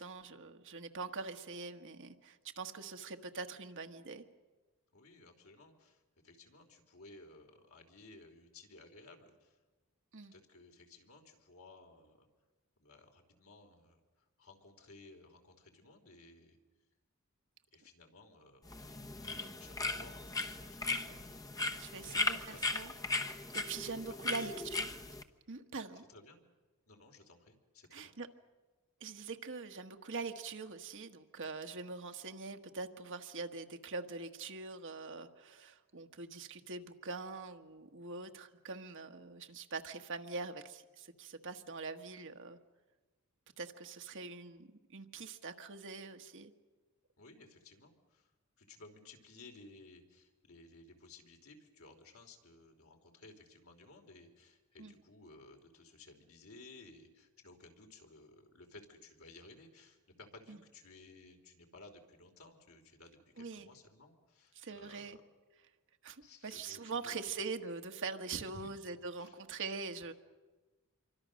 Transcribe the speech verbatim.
Non, je je n'ai pas encore essayé, mais tu penses que ce serait peut-être une bonne idée? Oui, absolument. Effectivement, tu pourrais, heu, allier, heu, utile et agréable. Peut-être Mmh. qu'effectivement tu pourras, heu, bah, rapidement, heu, rencontrer, heu, rencontrer du monde et et finalement, heu, faire des choses agréables. Je vais essayer de faire ça et puis j'aime beaucoup la lecture. Mmh, pardon? C'est très bien. Non, non, je t'en prie, c'est très bien. Non, je disais que j'aime beaucoup la lecture aussi, donc heu, je vais me renseigner peut-être pour voir s'il y a des des clubs de lecture, heu, où on peut discuter bouquins ou ou autre. Comme, heu, je ne suis pas très familière avec ce ce qui se passe dans la ville, heu, peut-être que ce serait une une piste à creuser aussi. Oui, effectivement. Plus tu vas multiplier les les les les possibilités, plus tu auras de chances de de rencontrer effectivement du monde et et du Mmh. coup, heu, de te sociabiliser et je n'ai aucun doute sur le le fait que tu vas y arriver. Ne perds pas de vue Mmh. que tu es tu n'es pas là depuis longtemps, tu tu es là depuis quelques Oui, mois seulement. c'est Heu, vrai. Bah, je suis je je souvent pense pressée de de faire des choses et de rencontrer et je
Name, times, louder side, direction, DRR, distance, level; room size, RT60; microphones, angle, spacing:
voice 1, 0.0-4.2 10.1-10.3 21.8-24.9 25.5-26.0 27.9-28.3 29.0-42.6 43.6-46.5 54.8-54.9 60.5-60.6 63.4-63.7 64.5-65.2 66.0-70.1, right 4 dB, 60° right, 6 dB, 1.4 m, -43 dB
voice 2, 4.9-9.6 10.3-12.3 12.8-16.6 17.7-18.8 19.2-21.6 22.0-22.6 23.9-24.7 26.1-26.4 26.9-28.2 47.2-48.3 48.6-65.2 66.2-67.2 68.4-68.7 69.2-69.3, left 2 dB, 70° left, 3 dB, 3.2 m, -57 dB
sound 1, 18.7-25.2, left 3 dB, 15° left, 0.9 m, -38 dB
26.5 x 24.0 x 6.4 m, 1.3 s
head